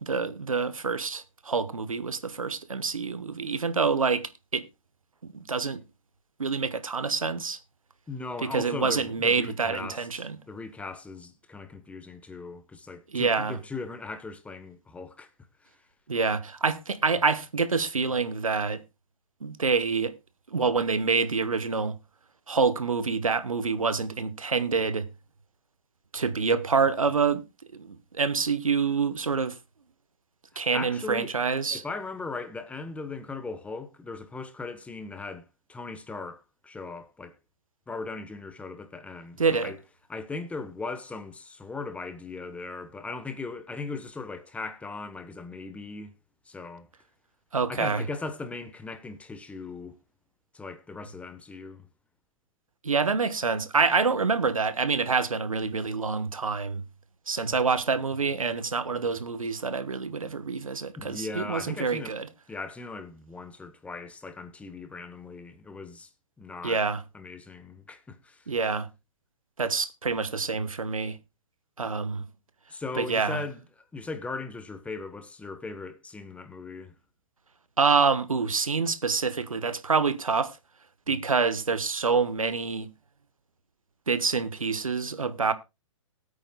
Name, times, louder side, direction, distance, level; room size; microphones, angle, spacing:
voice 1, 0.0-4.6 5.2-5.8 6.4-7.6 8.4-10.4 13.1-13.6 16.1-18.8 19.4-20.2 20.5-22.0 22.5-25.1 26.1-27.4 27.8-29.6 30.6-31.8 39.4-39.7 47.5-48.0 52.8-56.8 57.3-62.3 66.6-67.0 68.5-68.9 69.6-71.2 71.8-72.3 73.0-73.4 77.8-80.5 81.1-82.9 84.1-85.5, right 5 dB, 85° right, 1.1 m, -26 dB
voice 2, 8.1-15.3 15.6-15.7 30.7-31.3 31.7-37.4 37.9-39.8 40.1-46.1 46.4-46.9 47.7-50.0 50.5-51.9 61.0-62.1 62.5-66.1 66.4-66.8 67.1-68.4 72.7-73.6 73.9-76.9, left 3 dB, 5° left, 1.1 m, -38 dB
19.5 x 8.8 x 2.2 m
figure-of-eight pair, 125°, 17 cm